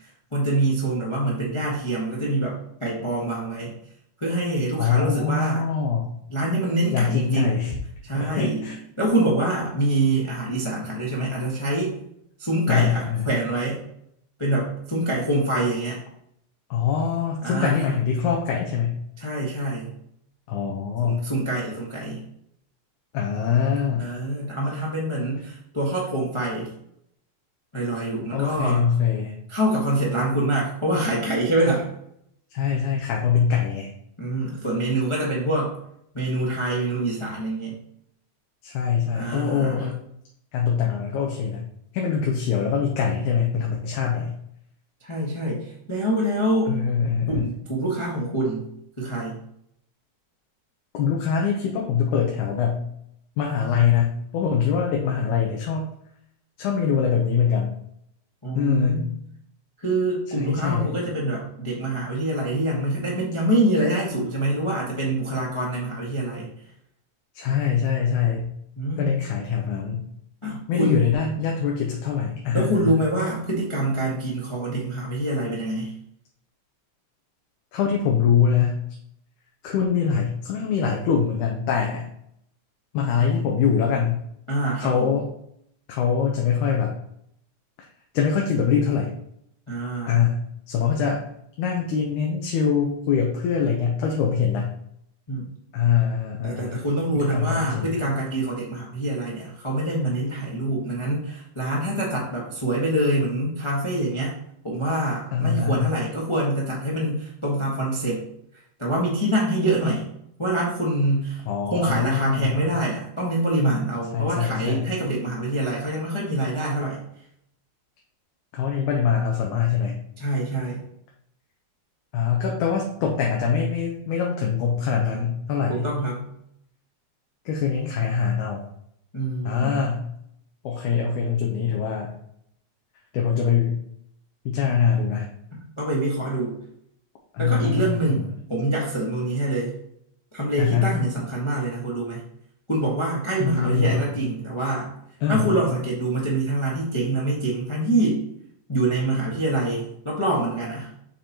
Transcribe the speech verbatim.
ควรจะมีโซนแบบว่าเหมือนเป็นหญ้าเทียมก็จะมีแบบไก่ปลอมวางไว้เพื่อให้ลูกอ๋อค้ารู้สึกว่าร้านนี้มันเน้นไก่จอยากกินไก่ริงๆใช่แล้วคุณบอกว่ามีอาหารอีสานขายด้วยใช่ไหมอาจจะใช้ซุ้มไก่อะใช่ใช่แขวนไว้เป็นแบบซุ้มไก่โคมไฟอย่างเงี้ยอ๋ออ่ซึ่งไก่นี่หมายถึงาที่ครอบไก่ใช่ไหมใช่ใช่อ๋อซุ้มซุ้มไก่ซุ้มไก่อ่าเออเอามาทำเป็นเหมือนตัวครอบโคมไฟลอยๆอยู่มันก็โอเคโอเคเข้ากับคอนเซ็ปต์ร้านคุณมากเพราะว่าขายไก่ใช่ไหมล่ะ ใช่ใช่ขายความเป็นไก่ไงอืมส่วนเมนูก็จะเป็นพวกเมนูไทยเมนูอีสานอย่างเงี้ยใช่ใช่อ่โอ้โอ้เออาการตกแต่งมันก็โอเคนะให้มันดูเขียวๆแล้วก็มีไก่ใช่ไหมเป็นธรรมชาติหน่อยใช่ใช่แล้วแล้วเออเออเออกลุ่มกลุ่มลูกค้าของคุณคือใครกลุ่มลูกค้าที่คิดว่าผมจะเปิดแถวแบบมหาลัยนะเพราะผมคิดว่าเด็กมหาลัยเนี่ยชอบชอบเมนูอะไรแบบนี้เหมือนกันอ๋อืมอคือกลุ่ใช่มลูกค้าใช่ของคุณก็จะเป็นแบบเด็กมหาวิทยาลัยที่ยังไม่ได้ไม่ยังไม่มีรายได้สูงใช่ไหมหรือว่าอาจจะเป็นบุคลากรในมหาวิทยาลัยใช่ใช่ใช่อืมก็เน้นขายแถวนั้นอ่ะคุณไม่ได้อยู่ในด้านย่านธุรกิจสักเท่าไหร่อ่าแล้วคุณรู้ไหมว่าพฤติกรรมการกินของเด็กมหาวิทยาลัยเป็นยังไงเท่าที่ผมรู้นะคือมันมีหลายเขาไม่มีหลายกลุ่มเหมือนกันแต่มหาลัยที่ผมอยู่แล้วกันอ่าครัเขาบผมเขาจะไม่ค่อยแบบจะไม่ค่อยกินแบบรีบเท่าไหร่อ่อ่าาสมมติเขาจะนั่งกินเน้นชิลคุยกับเพื่อนอะไรเงี้ยเท่าที่ผมเห็นนะอืม อ่าอ่าอ่าแต่แต่แต่คุณต้องรู้พฤติกรรมกานะว่ารกินพฤติกรรมการกินของเด็กมหาวิทยาลัยเนี่ยเขาไม่ได้มาเน้นถ่ายรูปดังนั้นร้านถ้าจะจัดแบบสวยไปเลยเหมือนคาเฟ่อย่างเงี้ยผมว่าอ่ไม่ควรเท่าไหร่าก็ควรจะจัดให้มันตรงตามคอนเซ็ปต์แต่ว่ามีที่นั่งให้เยอะหน่อยเพราะว่าร้านคุณอ๋อคงขายราคาแพงไม่ได้อะต้องเน้นปริมาณเอาเพใช่ราะว่าขายใช่ใช่ให้กับเด็กมหาวิทยาลัยเขายังไม่ค่อยมีรายได้เท่าไหร่เขาเน้นปริมาณเอาส่วนมากใช่ไหมใช่ใช่อ่าก็แปลว่าตกแต่งอาจจะไม่ไม่ไม่ต้องถึงงบขนาดนั้นเท่าไหร่ถูกต้องครับก็คือเน้นขายอาหารเอาอือ่ามโอเคโอเคตรงจุดนี้ถือว่าเดี๋ยวผมจะไปพิจารณาดูนะต้องไปวิเคราะห์ดู อ่แล้วก็อีกเรื่องหานึ่งผมอยากเสริมตรงนี้ให้เลยทำเลอ่าฮะที่ตั้งเนี่ยสำคัญมากเลยนะคุณรู้ไหมคุณบอกว่าใกล้มทำเลหาวิทยาลัยก็จริงแต่ว่าเอถ้าคุณลองสังอเกตดูมันจะมีทั้งร้านที่เจ๊งและไม่เจ๊งทั้งที่อยู่ในมหาวิทยาลัยรอบๆเหมือนกันนะ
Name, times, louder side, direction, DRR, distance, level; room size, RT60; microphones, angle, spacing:
voice 1, 0.3-3.8 4.2-5.6 6.3-7.6 8.0-8.7 9.0-11.9 12.4-13.8 14.4-16.0 17.4-18.0 19.2-19.9 21.0-22.2 24.0-26.7 27.7-28.8 29.5-31.9 33.3-33.4 34.2-35.7 36.1-37.8 39.1-39.8 45.0-46.8 47.3-48.7 49.0-49.4 58.4-59.1 59.8-66.5 68.8-69.2 70.4-71.0 72.5-75.9 84.5-85.2 89.7-90.2 95.3-95.4 96.4-104.4 104.6-108.2 108.8-110.0 110.4-111.4 111.7-117.0 120.2-120.8 125.7-126.3 129.1-129.9 135.8-136.5 137.4-139.7 140.3-142.2 142.7-144.9 145.3-148.2 148.7-150.9, right 1 dB, 30° left, -4 dB, 0.5 m, -25 dB
voice 2, 4.8-6.1 6.8-7.8 8.1-8.8 12.7-13.3 16.7-19.0 20.5-21.2 23.1-24.1 28.3-29.4 32.5-33.9 38.6-40.0 40.5-41.6 41.9-44.3 46.7-47.5 50.9-52.9 53.4-55.9 56.6-57.7 58.6-59.1 60.4-60.9 67.4-68.5 69.0-70.1 70.7-72.8 77.7-78.8 79.6-82.1 82.9-84.2 84.8-85.3 85.9-86.9 88.1-89.1 90.1-90.4 90.7-91.2 91.6-94.7 95.7-96.8 97.2-98.0 105.3-105.9 111.5-112.7 114.1-114.9 118.5-120.0 122.1-125.9 127.5-128.6 129.4-130.1 130.6-132.1 133.1-133.8 134.5-135.3 137.3-138.3 140.6-141.0 143.4-144.1 145.2-145.5, left 7 dB, 85° left, 0 dB, 2.3 m, -23 dB
7.7 x 5.1 x 3.0 m, 0.72 s
omnidirectional pair, 3.4 m